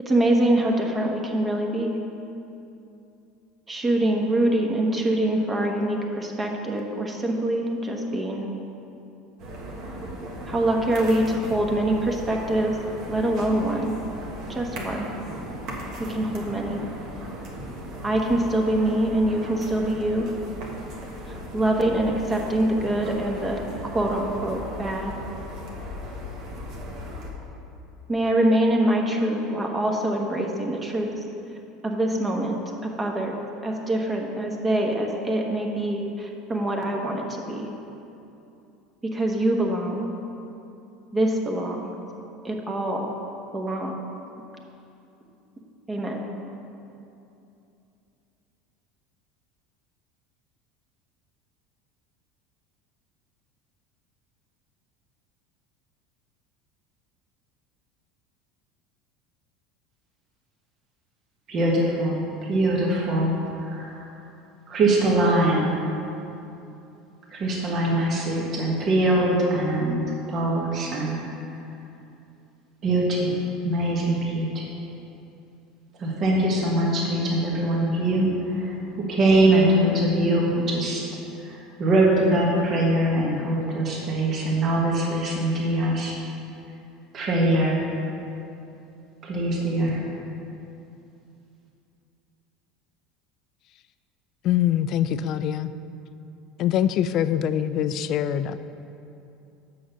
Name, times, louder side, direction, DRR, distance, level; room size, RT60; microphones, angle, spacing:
voice 1, 0.0-2.0 3.7-8.5 10.5-12.8 13.1-14.0 14.5-15.1 16.0-16.8 18.0-20.3 21.5-25.2 28.1-31.1 31.8-33.3 33.6-37.7 39.0-40.1 41.1-41.9 42.4-43.1 43.5-43.9 45.9-46.2, right 1 dB, 20° right, 1 dB, 1.2 m, -24 dB
sound 1, 9.4-27.3, equal, 60° right, 1.5 m, -37 dB
voice 2, 61.5-62.2 62.5-63.3 63.6-64.0 64.7-65.8 67.3-70.0 70.3-71.2 72.8-73.3 73.6-74.7 76.0-81.0 81.4-86.1 87.1-87.9 89.2-90.0, right 1 dB, 45° right, -3 dB, 1.6 m, -22 dB
voice 3, 94.4-95.7 96.6-98.6, left 10 dB, 55° left, 13 dB, 0.4 m, -24 dB
6.3 x 5.9 x 6.7 m, 2.8 s
supercardioid pair, 95°, 0 cm